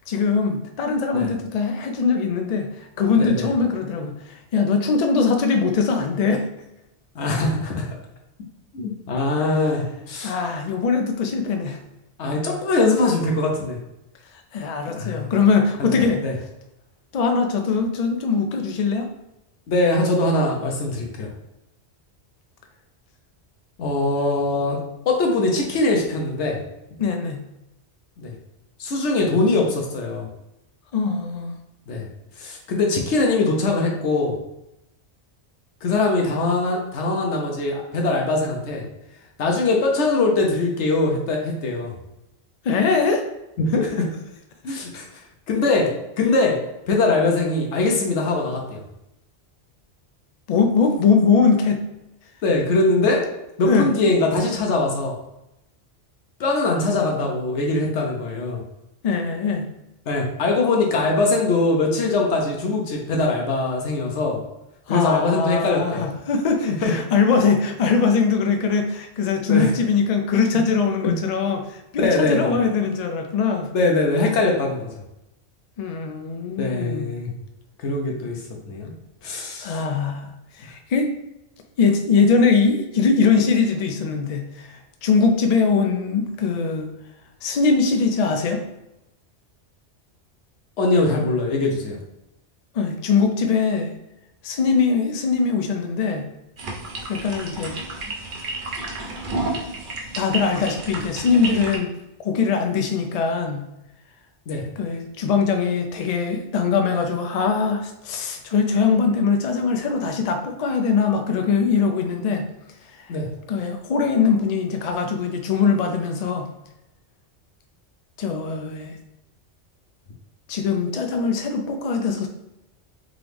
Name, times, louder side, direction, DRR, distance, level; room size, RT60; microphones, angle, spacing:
voice 1, 0.1-6.5 10.2-11.8 14.5-16.2 17.1-19.1 27.0-27.4 30.9-31.5 42.6-43.3 50.5-51.8 53.7-53.9 59.0-59.7 64.9-73.7 75.8-77.1 79.6-80.3 80.6-81.1 81.8-84.7 85.0-86.9 87.4-88.6 92.7-93.9 94.4-96.3 97.1-97.8 100.2-101.9 102.2-103.6 104.8-112.5 113.1-113.2 113.5-116.5 118.2-119.0 120.5-122.3, left 5 dB, 65° left, 4 dB, 0.4 m, -21 dB
voice 2, 3.2-3.5 7.1-7.9 8.7-10.3 12.2-13.8 14.9-15.4 15.8-16.3 19.7-21.3 23.8-24.8 25.1-26.6 28.2-28.3 28.8-30.3 31.9-32.1 32.4-34.4 35.8-38.8 39.4-41.9 43.6-44.1 44.6-45.2 45.5-46.6 46.9-48.8 52.4-53.2 53.6-55.2 56.4-58.6 60.1-64.4 64.9-66.1 66.7-66.9 69.5-69.7 71.0-71.2 72.0-72.5 73.7-74.9 76.6-77.3 77.8-78.9 79.2-79.8 90.8-92.0 104.5-104.7 113.1-113.3, left 2 dB, 80° left, 0 dB, 1.0 m, -22 dB
sound 1, 96.6-101.8, right 2 dB, 50° right, 0.8 m, -31 dB
3.8 x 2.9 x 3.3 m, 0.87 s
omnidirectional pair, 1.2 m